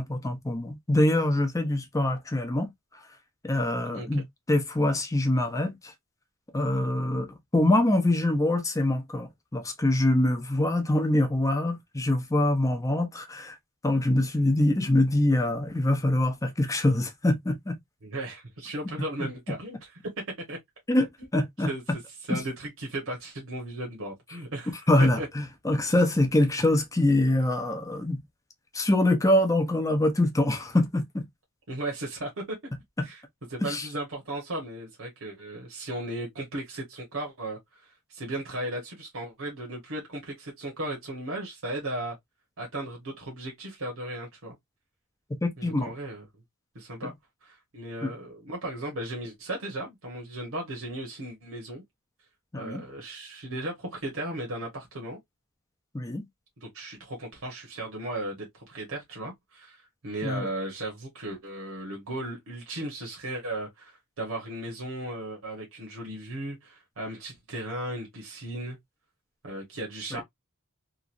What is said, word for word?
important pour moi. D'ailleurs, je fais du sport actuellement. Heu, OK. des fois, si je m'arrête, heu, pour moi, mon vision board, c'est mon corps. Lorsque je me vois dans le miroir, je vois mon ventre, donc je me suis dit je me dis, heu: «Il va falloir faire quelque chose». Ouais, je suis un peu dans le même cas. C'est c'est c'est un des trucs qui fait partie de mon vision board. Voilà, donc ça, c'est quelque chose qui est, heu, sur le corps, donc on la voit tout le temps. Ouais, c'est ça. C'est pas le plus important en soi, mais c'est vrai que euh, si on est complexé de son corps, euh, c'est bien de travailler là-dessus, parce qu'en vrai, de ne plus être complexé de son corps et de son image, ça aide à atteindre d'autres objectifs, l'air de rien, tu vois. Donc en Effectivement. vrai, euh, c'est sympa. Mais euh, moi, par exemple, bah, j'ai mis ça déjà dans mon vision board et j'ai mis aussi une maison. Oui, Euh, je suis déjà propriétaire, mais d'un appartement. oui, Donc je suis trop content, je suis fier de moi euh, d'être propriétaire, tu vois. Mais oui, euh, j'avoue que euh, le goal ultime, ce serait euh, d'avoir une maison euh, avec une jolie vue, un petit terrain, une piscine, euh, qui a du oui. charme.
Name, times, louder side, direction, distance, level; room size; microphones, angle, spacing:
voice 1, 0.0-2.7 3.4-5.9 6.5-13.6 13.8-17.8 20.9-21.7 22.3-22.4 24.9-28.2 28.7-31.3 33.0-33.1 33.6-33.9 45.4-45.9 47.0-47.1 48.0-48.1 52.5-52.8 55.9-56.2 60.2-60.5 70.1-70.2, left 1 dB, 15° left, 0.6 m, -24 dB
voice 2, 18.0-19.9 20.5-20.6 21.7-21.8 22.3-25.3 31.7-32.4 33.0-33.2 33.5-42.2 42.6-44.6 45.6-46.3 46.7-47.1 47.4-51.8 52.5-55.2 56.6-68.8 69.4-70.2, right 1 dB, 65° right, 1.1 m, -36 dB
3.0 x 2.5 x 2.5 m
head